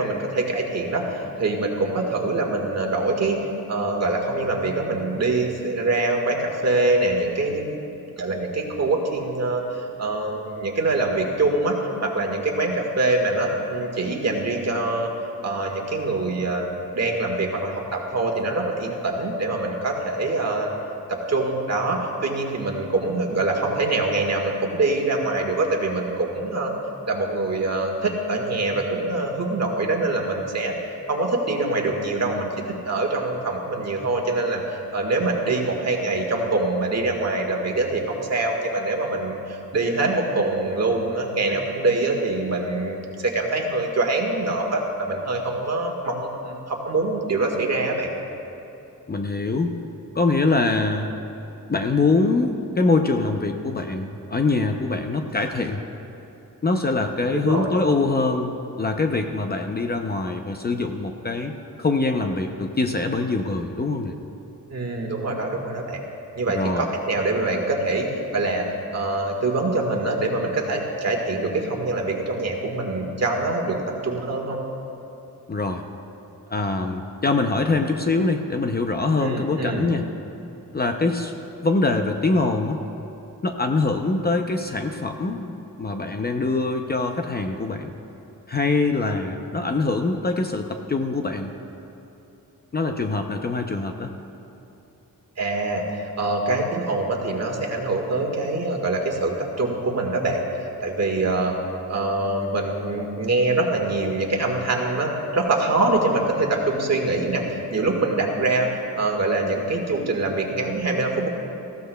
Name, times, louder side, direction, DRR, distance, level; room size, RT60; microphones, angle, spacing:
voice 1, 0.0-3.4 3.7-7.7 8.1-15.1 15.4-20.7 21.3-26.7 27.1-30.7 31.1-32.5 32.8-48.1 57.3-57.7 64.7-66.0 66.3-68.6 68.9-74.6 79.2-79.9 95.4-100.4 100.8-101.5 101.9-108.7 109.0-111.3, right 2 dB, 45° right, 1 dB, 1.5 m, -24 dB
voice 2, 49.1-49.8 50.1-51.1 51.7-55.8 56.6-61.5 61.8-64.1 66.5-66.9 75.5-75.8 76.5-80.0 80.7-81.3 81.6-82.8 83.4-87.9 88.5-91.5 92.7-94.1, left 3 dB, 30° left, 4 dB, 0.6 m, -23 dB
19.0 x 15.5 x 2.3 m, 2.9 s
wide cardioid pair, 150°, 35 cm